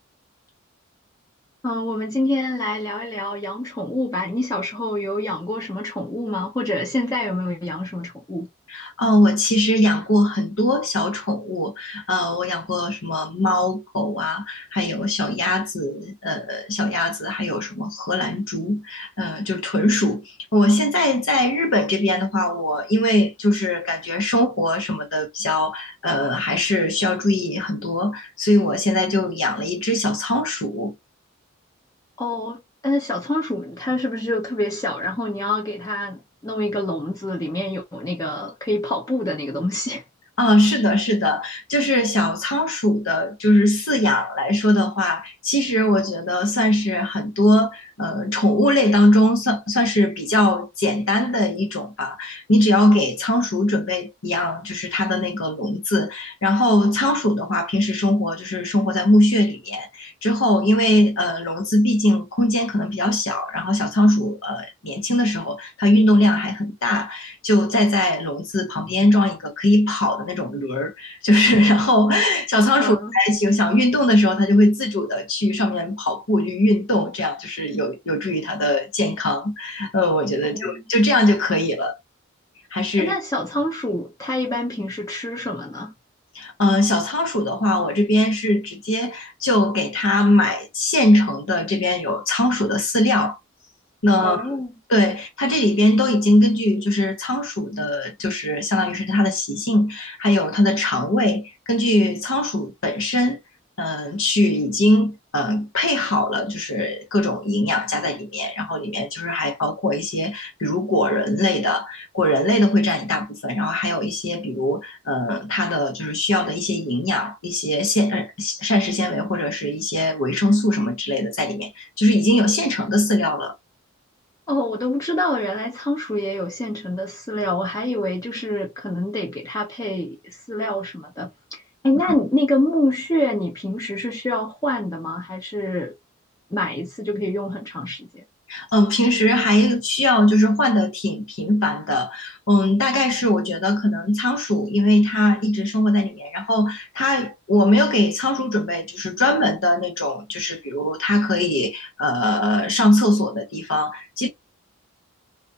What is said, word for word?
嗯，我们今天来聊一聊养宠物吧。你小时候有养过什么宠物吗？或者现在有没有养什么宠物？呃，我其实养过很多小宠物，呃，我养过什么猫狗啊，还有小鸭子，呃，小鸭子，还有什么荷兰猪，呃，就是豚鼠。我现在在日本这边的话，我因为就是感觉生活什么的比较，呃，还是需要注意很多，所以我现在就养了一只小仓鼠。哦，但是小仓鼠它是不是就特别小，然后你要给它弄一个笼子，里面有那个可以跑步的那个东西？啊，是的，是的，就是小仓鼠的，就是饲养来说的话，其实我觉得算是很多呃宠物类当中算算是比较简单的一种吧。你只要给仓鼠准备一样，就是它的那个笼子，然后仓鼠的话，平时生活就是生活在墓穴里面。之后，因为呃笼子毕竟空间可能比较小，然后小仓鼠呃年轻的时候它运动量还很大，就再在笼子旁边装一个可以跑的那种轮儿，就是然后小仓鼠嗯，在就想运动的时候，它就会自主的去上面跑步去运动，这样就是有有助于它的健康。呃，我觉得就哦，就这样就可以了，还哎，是那小仓鼠它一般平时吃什么呢？呃，小仓鼠的话，我这边是直接就给它买现成的，这边有仓鼠的饲料。那哦，对它这里边都已经根据就是仓鼠的，就是相当于是它的习性，还有它的肠胃，根据仓鼠本身，嗯、去已经嗯、呃配好了，就是各种营养加在里面，然后里面就是还包括一些比如果仁类的，果仁类的会占一大部分，然后还有一些比如呃它的就是需要的一些营养、一些纤呃膳食纤维或者是一些维生素什么之类的在里面，就是已经有现成的饲料了。哦，我都不知道，原来仓鼠也有现成的饲料，我还以为就是可能得给它配饲料什么的。哎，那你那个木屑你平时是需要换的吗？还是买一次就可以用很长时间？嗯，平时还需要就是换的挺频繁的，嗯，大概是我觉得可能仓鼠，因为它一直生活在里面，然后它我没有给仓鼠准备就是专门的那种，就是比如它可以呃上厕所的地方，基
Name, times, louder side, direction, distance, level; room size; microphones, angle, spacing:
voice 1, 1.6-8.5 32.2-40.0 72.8-73.1 80.4-80.8 83.0-85.9 94.2-94.7 124.5-135.9 136.5-138.2, left 1 dB, 15° left, 0.4 m, -26 dB
voice 2, 8.7-30.9 40.4-82.0 82.7-83.1 86.3-93.4 94.0-94.6 94.9-103.4 103.8-123.5 138.5-154.3, left 1 dB, 75° left, 1.0 m, -20 dB
2.3 x 2.1 x 2.5 m
head